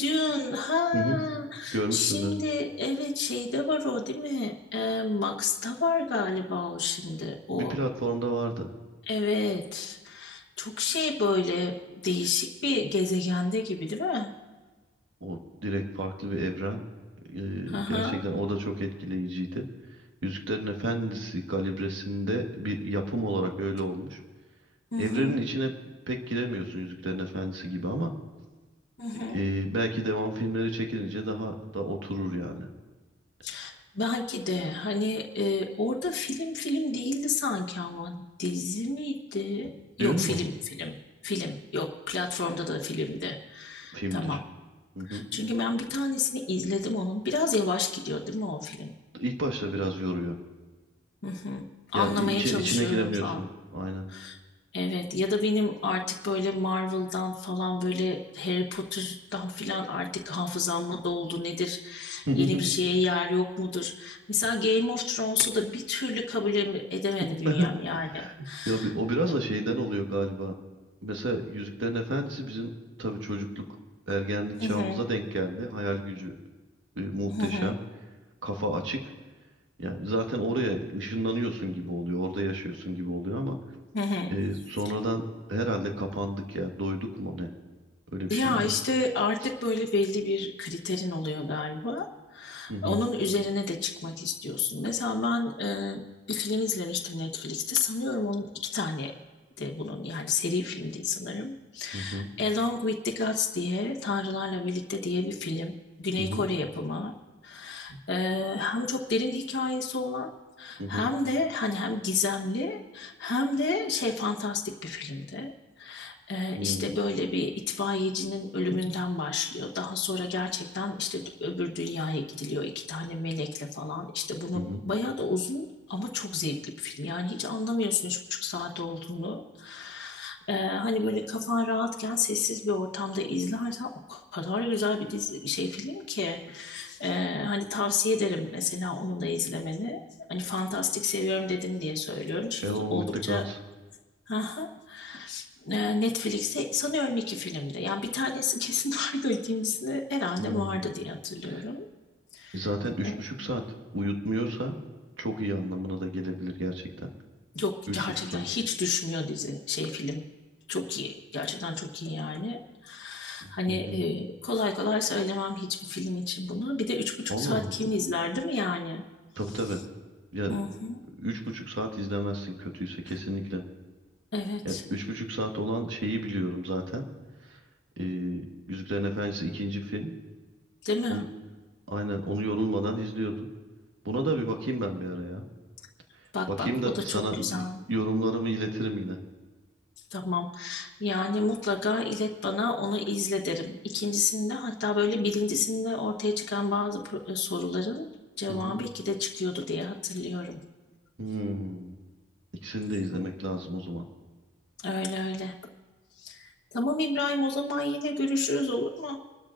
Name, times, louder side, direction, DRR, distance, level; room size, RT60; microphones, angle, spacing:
voice 1, 0.0-7.7 9.1-11.7 12.0-14.3 17.7-18.2 24.9-25.3 29.0-29.4 33.4-39.7 40.0-41.0 41.2-44.4 45.1-48.9 51.2-51.6 51.9-53.4 54.1-54.4 54.7-68.9 74.6-75.0 77.3-77.8 83.9-84.3 88.3-92.1 92.3-96.0 96.3-99.1 99.6-105.7 106.0-107.1 107.4-110.3 110.6-115.5 115.8-140.0 140.3-143.4 144.3-151.9 152.3-152.7 153.0-153.5 157.5-160.2 160.7-169.0 170.5-171.0 174.3-174.8 180.8-181.2 186.3-186.7 186.9-187.8 190.1-198.1 198.4-200.6 203.1-203.2 204.8-205.5 206.2-209.2, left 3 dB, 60° left, -1 dB, 1.1 m, -30 dB
voice 2, 1.7-2.4 7.5-8.7 15.2-16.8 17.3-19.6 20.2-24.2 25.0-25.7 26.1-28.1 29.3-32.7 40.0-40.4 43.9-44.4 44.9-45.3 49.1-50.4 51.9-53.4 53.7-54.1 62.3-62.7 67.4-67.7 68.0-70.5 71.0-72.7 73.0-73.6 74.1-76.3 76.9-77.8 78.4-79.0 79.8-83.6 84.3-87.5 88.1-88.7 92.7-93.0 101.9-102.3 106.2-106.4 107.9-108.0 110.8-111.1 116.6-116.8 118.7-119.0 124.5-124.8 142.6-143.6 150.4-150.8 151.5-151.6 152.5-153.6 153.9-154.7 155.2-157.1 157.9-158.0 158.3-158.4 163.4-164.0 167.3-167.7 169.4-169.8 170.3-170.6 171.2-173.6 174.6-177.0 178.0-180.1 181.1-181.2 181.9-183.5 184.0-185.4 186.5-189.2 198.5-198.7 201.2-201.9 202.6-204.0, right 1 dB, 75° right, 4 dB, 1.4 m, -31 dB
26.0 x 12.5 x 2.5 m, 1.3 s
head